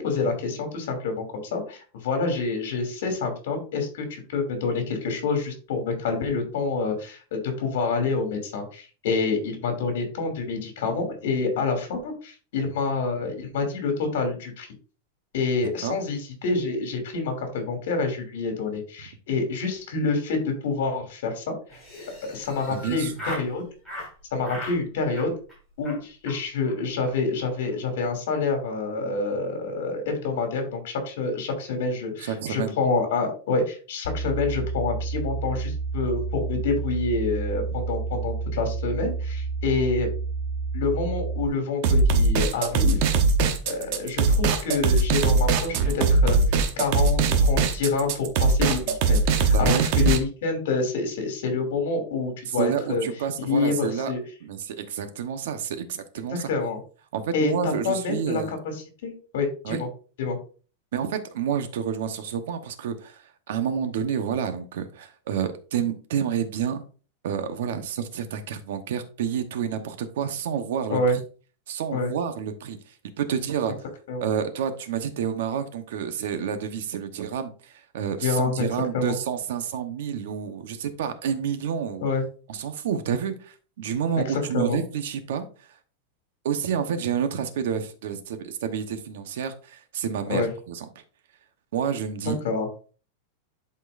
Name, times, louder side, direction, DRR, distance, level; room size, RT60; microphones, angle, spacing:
voice 1, 0.0-14.7 15.3-21.6 22.3-23.7 24.3-25.3 25.8-40.1 40.7-43.0 43.6-46.4 46.8-53.1 53.4-54.2 56.3-56.8 57.3-58.4 59.0-59.9 60.2-60.4 70.9-71.2 71.9-72.1 74.1-74.3 78.2-78.7 78.9-79.1 82.0-82.2 84.5-84.8 90.3-90.5 92.2-92.7, left 4 dB, 65° left, 5 dB, 2.7 m, -27 dB
voice 2, 15.6-16.0 22.7-23.2 32.2-32.7 49.5-49.8 52.5-54.1 54.4-56.5 57.1-58.5 59.6-59.8 60.9-63.2 63.5-66.8 67.2-71.0 71.7-73.7 74.2-82.0 82.5-85.5 86.4-90.8 91.7-92.4, right 8 dB, 65° right, 8 dB, 1.0 m, -29 dB
Laughter, 21.7-23.5 23.8-24.1 24.4-24.8 25.1-25.5 25.8-26.0 26.3-26.4 26.6-26.7 27.0-27.1 27.4-27.7, left 1 dB, ahead, 3.8 m, -38 dB
sound 1, 34.0-41.5, right 4 dB, 85° left, 1.5 m, -30 dB
sound 2, 41.8-50.2, right 3 dB, 40° right, 0.9 m, -20 dB
11.5 x 4.5 x 2.6 m, 0.37 s
supercardioid pair, 175°, 0 cm